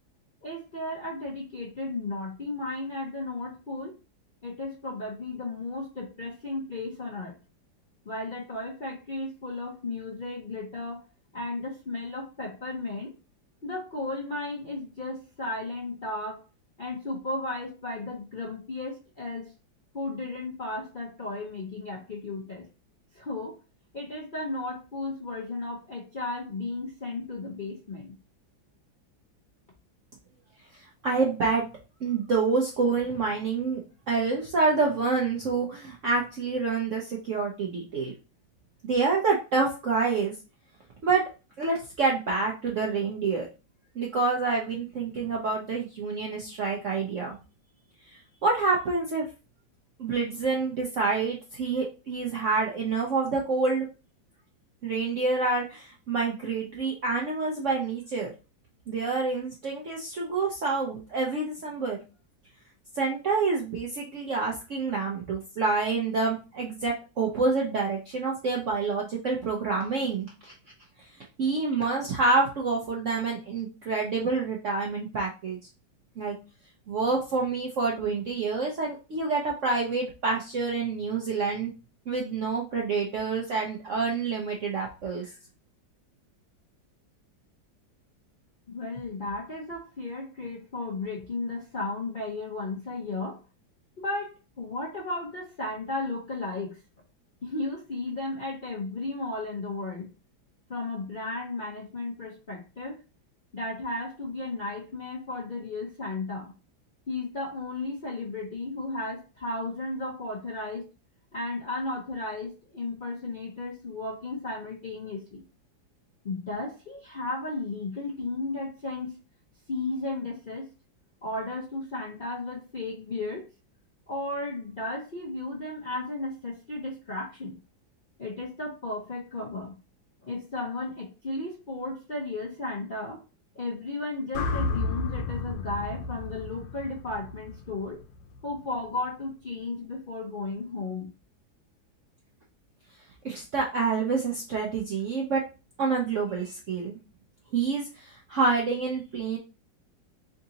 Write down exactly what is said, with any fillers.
Is there a dedicated naughty mine at the North Pole? It is probably the most depressing place on earth. While the toy factory is full of music, glitter, and the smell of peppermint, the coal mine is just silent, dark, and supervised by the grumpiest elves who didn't pass the toy making aptitude test. So, it is the North Pole's version of H R being sent to the basement. I bet those coal mining elves are the ones who actually run the security detail. They are the tough guys. But let's get back to the reindeer because I've been thinking about the union strike idea. What happens if Blitzen decides he he's had enough of the cold? Reindeer are migratory animals by nature. Their instinct is to go south every December. Santa is basically asking them to fly in the exact opposite direction of their biological programming. He must have to offer them an incredible retirement package. Like, work for me for twenty years and you get a private pasture in New Zealand with no predators and unlimited apples. Well, that is a fair trade for breaking the sound barrier once a year. But what about the Santa lookalikes? You see them at every mall in the world. From a brand management perspective, that has to be a nightmare for the real Santa. He's the only celebrity who has thousands of authorized and unauthorized impersonators working simultaneously. Does he have a legal team that sends cease and desist orders to Santas with fake beards? Or does he view them as a necessary distraction? It is the perfect cover. If someone actually sports the real Santa, everyone just assumes it is a guy from the local department store who forgot to change before going home. It's the Elvis strategy, but on a global scale. He's hiding in plain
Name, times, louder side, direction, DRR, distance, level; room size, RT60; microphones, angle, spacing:
voice 1, 0.4-3.9 4.4-7.3 8.0-11.0 11.3-13.1 13.6-16.4 16.8-19.5 19.9-22.7 23.1-23.6 23.9-28.1 88.7-93.4 94.0-96.8 97.4-100.1 100.7-103.0 103.5-106.5 107.1-110.9 111.3-115.4 116.2-119.1 119.7-120.7 121.2-123.5 124.1-127.6 128.2-129.7 130.2-133.2 133.6-138.0 138.4-141.1, left 2 dB, 55° left, -3 dB, 0.5 m, -34 dB
voice 2, 31.0-31.6 32.0-38.1 38.8-40.3 41.0-41.2 41.6-43.5 44.0-47.4 48.4-49.3 50.0-53.9 54.8-58.3 58.9-62.0 63.0-70.5 71.4-75.6 76.2-76.4 76.9-81.7 82.1-85.3 143.2-145.4 145.8-147.0 147.5-149.4, right 4 dB, 65° right, -1 dB, 0.7 m, -27 dB
sound 1, 134.3-138.6, left 3 dB, 80° left, 1.3 m, -32 dB
3.9 x 3.6 x 2.8 m, 0.31 s
omnidirectional pair, 2.1 m